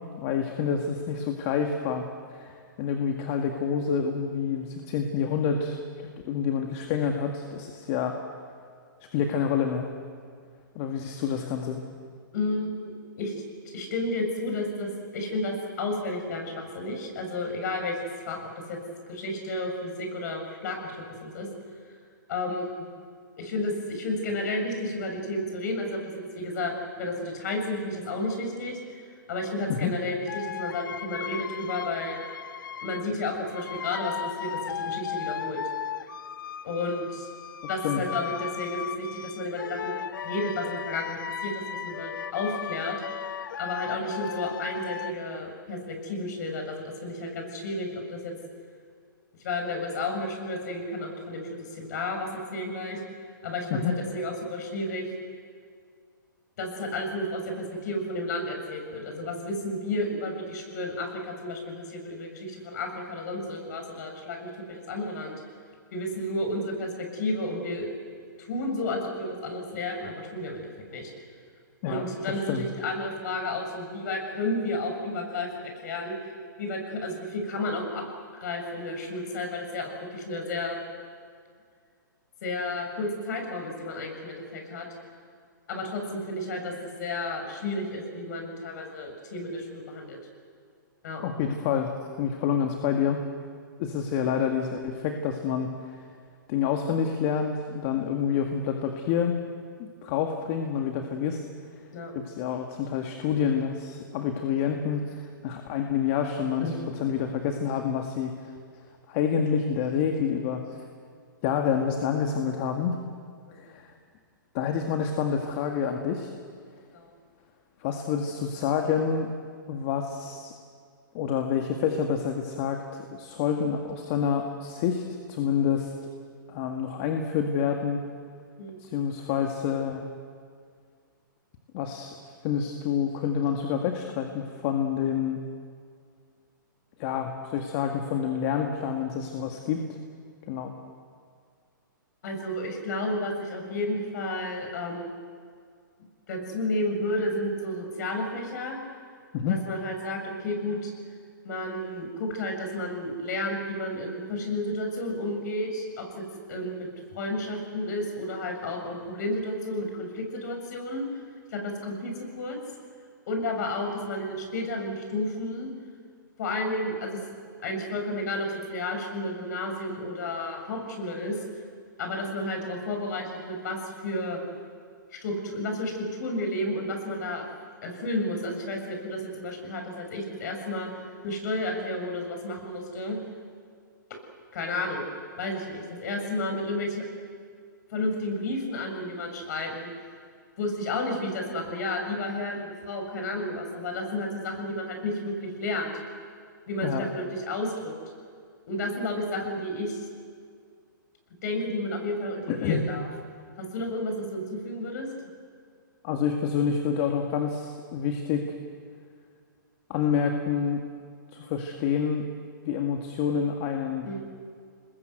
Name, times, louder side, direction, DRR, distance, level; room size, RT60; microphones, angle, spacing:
voice 1, 0.2-2.5 2.8-8.2 9.1-9.9 10.8-11.8 29.7-30.0 37.8-38.0 53.7-54.0 71.8-72.6 91.2-91.9 92.2-93.2 93.8-96.0 96.5-99.4 99.8-101.4 102.1-108.5 109.1-110.6 111.4-113.0 113.6-113.9 114.5-116.3 117.8-119.3 119.7-120.5 121.1-125.9 126.5-128.0 128.8-130.1 131.7-132.2 132.4-135.4 137.0-139.8 140.4-140.7 149.3-149.6 196.8-197.1 202.5-202.8 206.0-208.5 209.9-210.8 211.3-212.3 212.6-214.0, left 7 dB, 40° left, 4 dB, 1.9 m, -28 dB
voice 2, 12.3-18.0 18.3-18.4 18.7-18.8 19.1-20.9 21.2-21.5 22.3-22.8 23.4-32.2 32.8-34.1 34.4-35.6 36.6-37.3 37.7-39.9 40.2-43.0 43.6-48.3 49.4-53.0 53.4-55.1 56.6-65.4 65.9-67.9 68.4-70.6 70.9-71.1 71.9-76.3 76.6-78.1 78.3-80.8 82.4-84.9 85.7-86.7 87.0-90.2 91.0-91.2 101.9-102.1 106.6-106.7 113.5-113.6 116.9-117.1 128.6-128.8 142.2-145.1 146.3-148.8 149.5-150.9 151.4-161.2 161.5-162.6 163.3-165.7 166.4-167.2 167.6-171.4 172.0-174.4 175.1-177.5 177.8-180.9 181.2-183.2 184.5-185.0 185.4-187.0 187.9-189.9 190.6-195.9 196.7-198.0 198.7-200.1 201.4-203.1 203.6-205.1 214.0-214.2, left 1 dB, 55° left, 3 dB, 7.0 m, -32 dB
sound 1, 30.3-33.1 33.5-45.1, left 8 dB, 70° left, 0.7 m, -36 dB
28.0 x 20.5 x 8.1 m, 2.1 s
hypercardioid pair, 130°, 11 cm